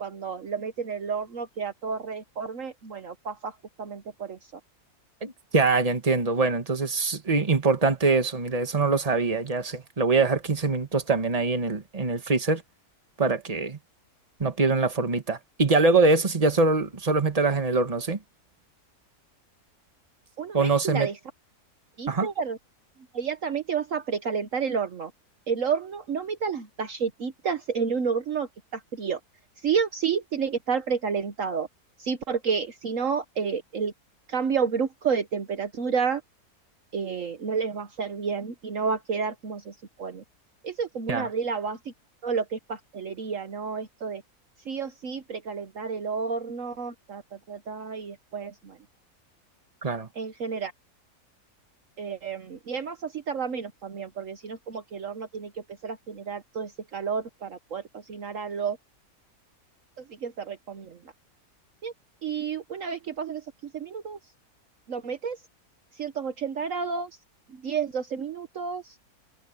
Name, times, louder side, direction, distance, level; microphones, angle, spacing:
voice 1, 0.0-3.5 3.8-4.4 20.4-21.2 22.0-22.6 23.1-25.1 25.5-29.2 29.6-31.7 32.0-33.9 34.3-36.2 36.9-39.7 40.0-40.2 40.6-41.8 42.2-44.2 44.7-47.2 47.5-48.8 50.2-50.7 52.0-55.5 55.8-57.8 58.1-58.8 60.0-61.0 61.8-61.9 62.2-63.4 63.7-64.2 64.9-65.4 66.0-67.1 67.6-68.9, right 6 dB, 55° right, 1.4 m, -30 dB
voice 2, 5.2-12.6 13.2-13.8 14.4-18.2 20.5-21.1 22.1-22.3 41.1-41.3 49.8-50.1, right 3 dB, 25° right, 1.6 m, -23 dB
omnidirectional pair, 1.6 m